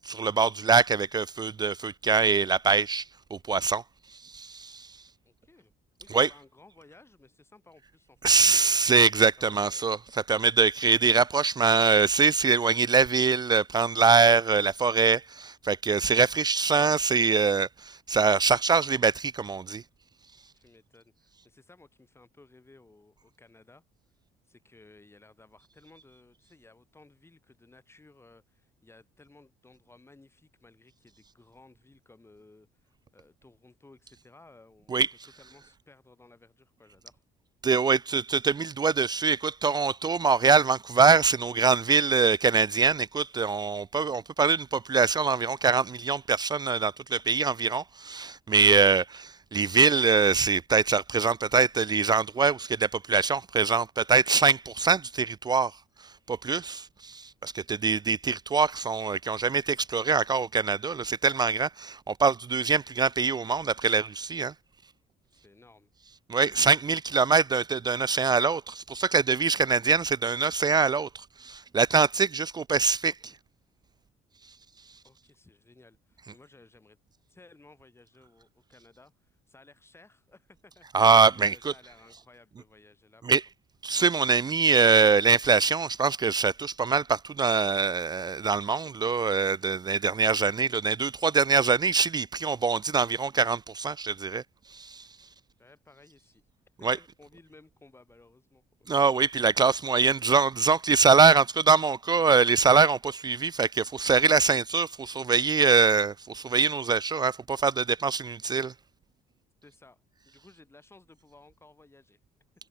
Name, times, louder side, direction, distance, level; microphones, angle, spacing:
voice 1, 0.0-3.0 3.3-3.8 4.3-4.9 6.1-6.3 8.2-19.8 34.9-35.1 37.6-55.7 56.3-64.5 66.3-73.1 80.9-81.5 83.3-83.4 83.8-94.4 94.7-95.0 96.8-97.0 98.9-108.7, right 5 dB, 25° right, 0.4 m, -23 dB
voice 2, 5.2-5.7 6.0-8.8 9.4-9.9 20.5-23.8 24.5-37.2 65.3-65.9 73.0-73.4 75.0-77.0 77.3-83.3 95.6-96.4 96.8-99.0 109.6-110.0 110.2-112.2, left 2 dB, 15° left, 6.5 m, -57 dB
cardioid pair, 110°, 17 cm